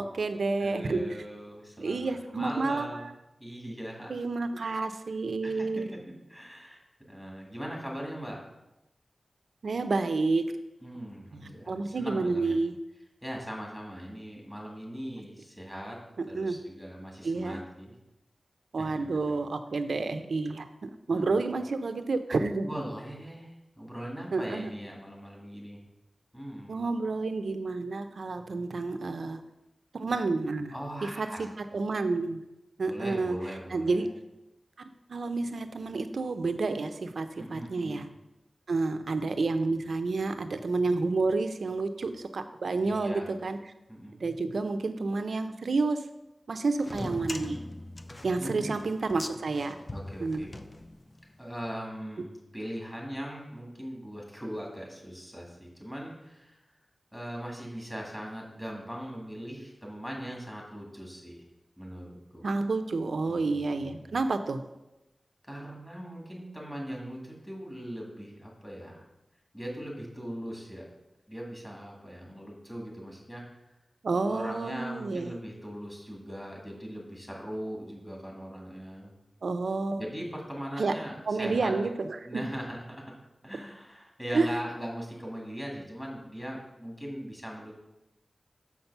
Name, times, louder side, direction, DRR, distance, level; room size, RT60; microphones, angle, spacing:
voice 1, 0.0-1.1 1.8-3.1 4.1-5.9 9.6-10.5 11.3-12.8 16.2-16.6 17.2-17.6 18.7-22.7 24.3-24.7 26.7-29.4 29.9-30.7 31.0-31.5 31.7-32.4 32.8-33.4 33.7-34.1 35.1-38.1 38.7-43.6 44.2-46.0 46.5-47.6 48.2-49.7 50.2-50.5 62.4-64.7 74.0-75.4 79.4-80.0 80.8-80.9 81.3-82.4 84.3-84.5, right 3 dB, 85° right, 9 dB, 0.6 m, -30 dB
voice 2, 0.6-3.1 3.4-4.1 4.7-4.8 5.4-6.0 6.3-8.4 10.8-12.6 13.2-16.0 16.3-17.9 18.8-19.0 21.1-21.4 22.6-25.8 26.3-26.8 30.7-31.5 32.8-34.1 37.4-38.0 42.8-43.2 43.9-44.2 48.4-48.8 49.9-50.6 51.4-56.6 57.1-61.4 61.8-62.4 63.3-64.2 65.5-69.1 69.5-70.9 71.3-73.4 74.3-79.1 80.0-81.7 82.2-83.0 83.4-87.8, equal, 10° left, -2 dB, 2.1 m, -40 dB
sound 1, 46.8-51.4, left 1 dB, 25° left, 0.5 m, -40 dB
6.3 x 5.9 x 5.4 m, 0.95 s
wide cardioid pair, 100°, 0 cm